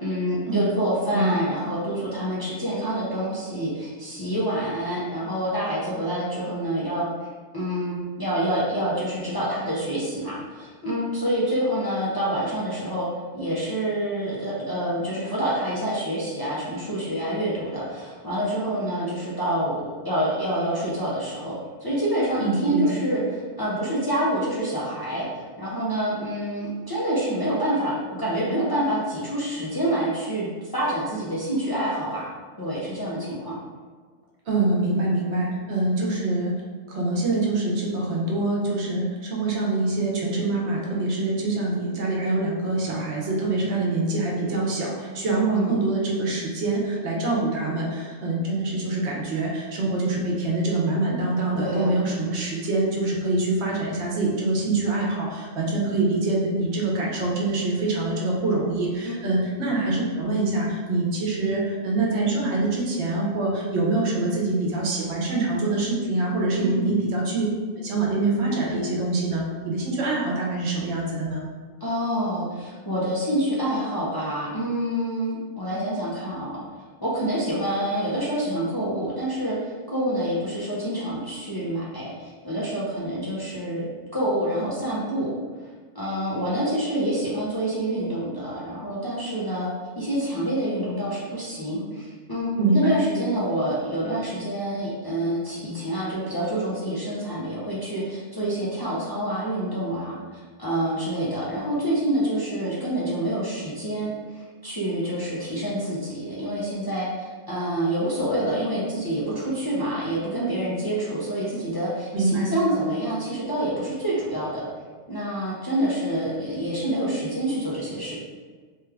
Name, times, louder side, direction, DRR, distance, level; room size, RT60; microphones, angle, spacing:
voice 1, 0.0-7.1 7.5-13.1 13.3-32.3 32.6-33.5 45.3-45.7 51.5-52.0 59.0-59.1 66.6-67.0 71.8-76.6 77.0-83.9 84.1-85.3 85.9-89.7 89.9-114.6 115.1-118.2, right 1 dB, 30° left, -8 dB, 0.5 m, -27 dB
voice 2, 1.1-1.4 22.4-22.8 34.5-36.6 36.9-67.5 67.8-71.4 92.6-93.0 112.1-112.5, right 2 dB, 85° right, -3 dB, 1.0 m, -25 dB
3.1 x 2.3 x 3.3 m, 1.5 s
omnidirectional pair, 1.1 m